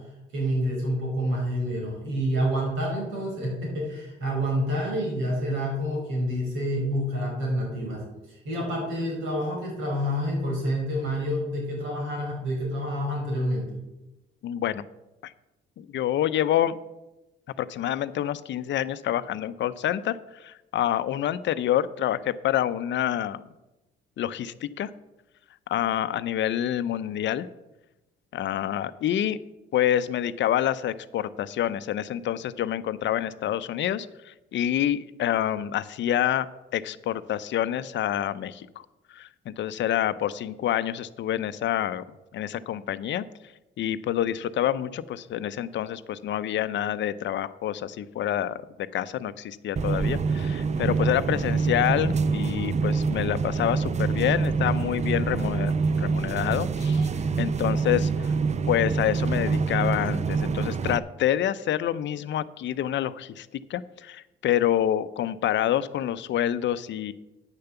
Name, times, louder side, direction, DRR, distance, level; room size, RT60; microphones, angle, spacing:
voice 1, 0.3-8.0 8.3-13.7, equal, 90° right, -2 dB, 4.6 m, -28 dB
voice 2, 14.4-14.8 15.2-15.3 15.8-16.8 17.6-23.4 24.2-24.9 25.7-27.5 28.3-29.4 29.7-36.5 36.7-38.7 39.1-42.0 42.3-43.2 43.8-48.6 48.9-57.1 57.4-58.3 58.7-67.1, left 11 dB, 65° left, 14 dB, 0.6 m, -27 dB
sound 1, 49.8-61.0, right 4 dB, 35° right, 0.5 m, -26 dB
9.2 x 6.7 x 7.0 m, 0.98 s
cardioid pair, 90°, 20 cm